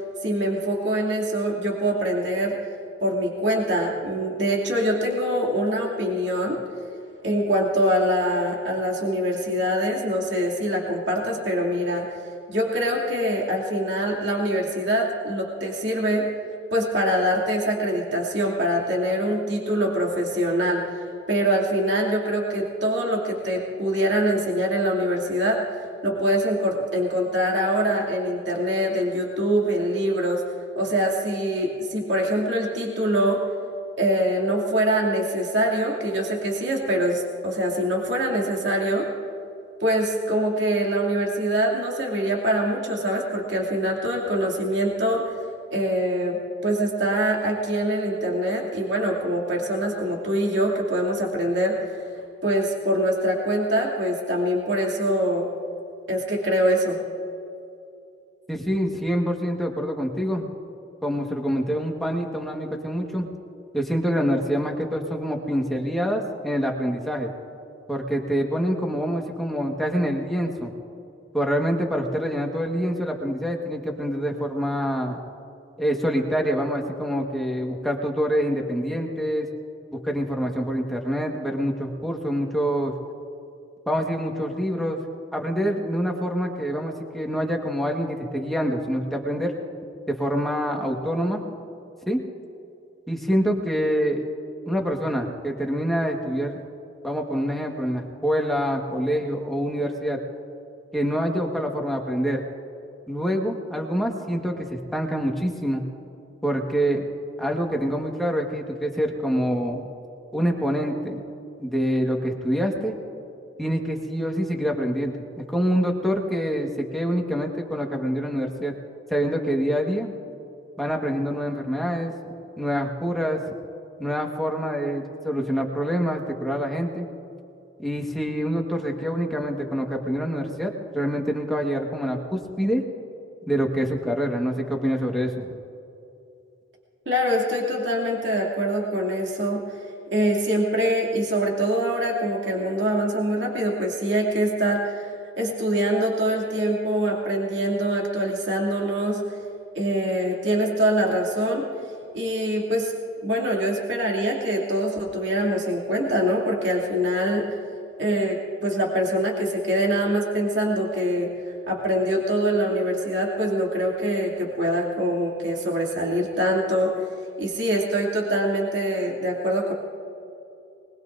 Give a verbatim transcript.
si me enfoco en eso, yo puedo aprender por mi cuenta. De hecho, yo tengo una opinión en cuanto a, la, a las universidades, no sé si la compartas, pero mira, yo creo que al final la universidad lo te sirve pues para darte esa acreditación, para tener un título profesional, pero al final yo creo que todo lo que te pudieran enseñar en la universidad lo puedes encontrar ahora en internet, en YouTube, en libros. O sea, si, si por ejemplo el título eh, no fuera necesario, que yo sé que sí es, pero es, o sea, si no fuera necesario, pues como que la universidad no serviría para mucho, ¿sabes? Porque al final todo el conocimiento eh, pues está aquí en el internet, y bueno, como personas como tú y yo que podemos aprender pues por nuestra cuenta, pues también por eso es que creo eso. Sí, sí, cien por ciento de acuerdo contigo. Como se lo comenté a un panita, un amigo hace mucho, yo siento que la universidad más que todo son como pinceladas en el aprendizaje, porque te ponen como, vamos a decir, como te hacen el lienzo. Pues realmente para usted rellenar todo el lienzo, el aprendizaje tiene que aprender de forma eh, solitaria, vamos a decir, como que buscar tutores independientes, buscar información por internet, ver muchos cursos, muchos, vamos a decir, muchos libros, aprender de una forma que, vamos a decir, que no haya como alguien que te esté guiando, sino que usted aprender de forma autónoma, ¿sí? Y siento que una persona que termina de estudiar, vamos a poner un ejemplo, en la escuela, colegio o universidad, que no haya buscado la forma de aprender, luego algo más, siento que se estanca muchísimo, porque algo que tengo muy claro es que si tú quieres ser como un exponente de lo que estudiaste, tienes que sí o sí seguir aprendiendo. Es como un doctor que se quede únicamente con lo que aprendió en la universidad, sabiendo que día a día van aprendiendo nuevas enfermedades, nuevas curas, nuevas formas de solucionar problemas, de curar a la gente. Y si un doctor se queda únicamente con lo que aprendió en la universidad, realmente nunca va a llegar como a la cúspide de lo que es su carrera. No sé qué opinas sobre eso. Claro, estoy totalmente de acuerdo con eso. Eh, siempre, y sobre todo ahora como que el mundo avanza muy rápido, pues sí hay que estar estudiando todo el tiempo, aprendiendo, actualizándonos. Eh, tienes toda la razón, y pues bueno, yo esperaría que todos lo tuviéramos en cuenta, ¿no? Porque al final eh, pues la persona que se quede nada más pensando que aprendió todo en la universidad, pues no creo que, que pueda como que sobresalir tanto. Y sí, estoy totalmente de acuerdo con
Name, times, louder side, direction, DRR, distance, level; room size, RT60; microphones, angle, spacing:
voice 1, 0.2-2.5 3.0-6.6 7.2-12.2 12.5-16.2 16.7-20.8 21.3-30.4 30.8-33.4 34.0-39.1 39.8-45.4 45.7-52.0 52.4-55.5 56.1-57.0 137.1-139.8 140.1-149.2 149.7-151.6 152.1-152.9 153.2-157.4 158.0-161.3 161.7-169.7, equal, 70° right, -2 dB, 2.7 m, -24 dB
voice 2, 58.5-60.5 61.0-63.3 63.7-67.3 67.9-70.7 71.3-75.2 75.8-79.5 80.0-82.9 83.9-85.0 85.3-89.5 90.1-91.4 92.1-92.2 93.1-94.2 94.6-96.6 97.0-100.2 100.9-102.4 103.1-105.8 106.4-107.0 107.4-109.9 110.3-111.2 111.6-113.0 113.6-118.7 119.1-120.1 120.8-122.1 122.6-123.4 124.0-127.1 127.8-132.8 133.5-135.5, equal, ahead, 0 dB, 1.5 m, -26 dB
24.5 x 21.0 x 2.7 m, 2.6 s
head